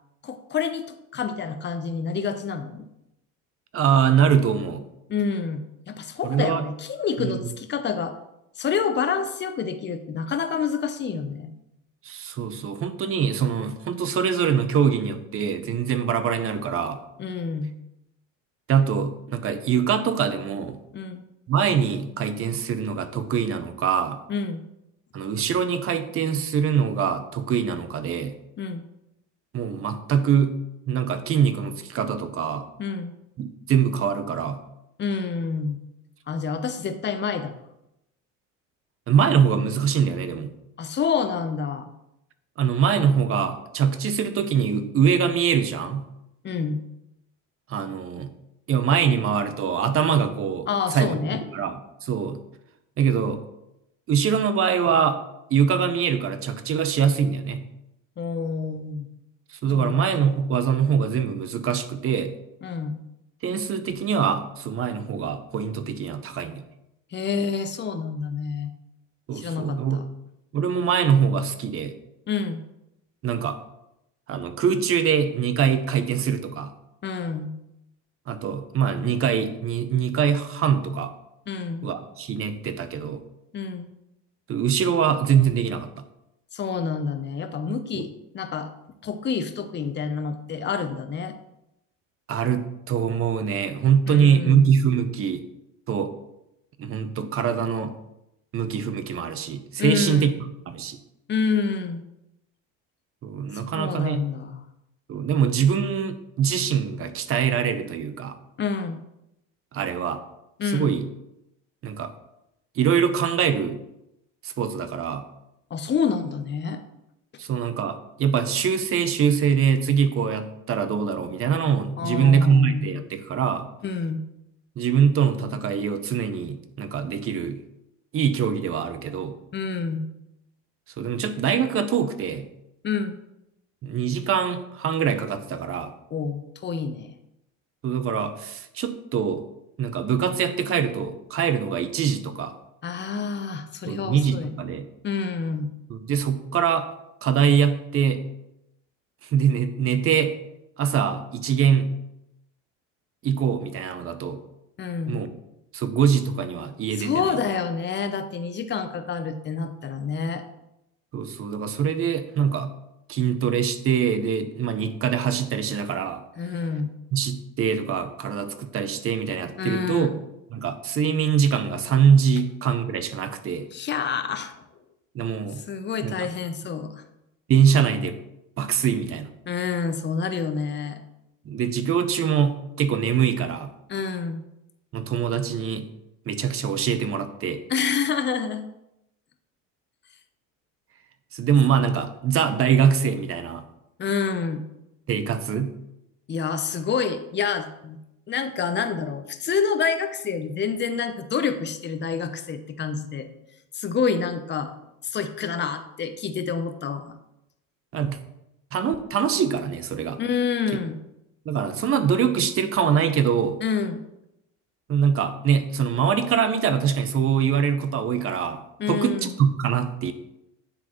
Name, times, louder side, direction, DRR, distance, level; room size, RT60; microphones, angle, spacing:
voice 1, 0.2-0.8 1.1-2.9 5.1-8.1 8.6-11.5 17.2-17.8 20.9-21.2 24.3-24.7 28.6-28.8 32.8-33.2 35.0-35.8 36.3-37.5 40.8-41.9 46.4-46.8 50.7-51.4 58.2-59.1 59.8-60.0 62.6-63.0 67.1-68.7 69.3-70.0 72.3-72.6 77.0-77.5 81.5-81.9 83.5-83.9 86.5-88.7 89.0-91.3 94.1-94.7 99.8-100.3 101.3-102.0 103.7-104.6 108.6-109.0 110.6-111.0 115.7-116.8 122.0-123.1 123.8-124.2 129.5-130.1 132.8-133.2 136.1-137.1 142.8-144.5 145.0-145.7 154.8-155.2 156.9-160.4 166.4-166.9 169.6-170.1 173.7-174.5 175.6-177.0 179.5-181.0 183.9-184.5 187.7-188.7 194.0-194.6 196.3-198.0 198.3-203.3 203.7-204.7 205.0-207.2 210.2-211.0 213.6-214.0 218.8-219.4, left 6 dB, 30° left, 8 dB, 0.7 m, -28 dB
voice 2, 3.7-4.8 6.2-6.7 7.2-7.5 12.0-17.0 18.7-20.8 21.5-24.2 25.1-28.4 29.5-30.6 30.9-32.7 33.4-34.6 39.1-40.5 42.6-46.1 47.7-48.3 48.7-51.2 51.5-51.8 52.0-52.4 53.0-53.4 54.1-55.2 55.5-57.7 59.5-62.3 63.4-66.6 69.3-70.1 70.5-71.9 73.2-73.6 74.3-76.7 78.3-81.1 81.8-83.2 84.5-85.9 92.3-95.4 95.9-96.1 96.8-97.9 98.5-100.3 100.7-101.0 103.2-104.2 105.1-108.4 109.7-110.2 110.7-111.0 111.8-112.1 112.8-113.8 114.4-115.3 117.4-123.7 124.8-127.6 128.1-129.3 131.0-132.5 133.8-135.9 137.8-139.4 139.8-142.5 143.9-144.9 145.9-146.9 147.2-148.3 149.2-150.3 150.8-151.9 153.2-154.4 155.1-155.4 155.7-157.4 161.1-162.7 163.1-166.2 167.1-170.1 170.5-173.7 175.1-175.6 176.0-176.3 177.5-178.2 178.6-179.3 181.5-183.7 184.9-185.9 186.3-187.6 191.3-193.6 195.1-195.8 207.9-208.2 208.7-210.2 211.5-213.6 214.9-218.6 218.9-220.1, right 7 dB, 40° right, 11 dB, 0.7 m, -23 dB
9.6 x 3.9 x 3.0 m, 0.85 s
supercardioid pair, 90°, 36 cm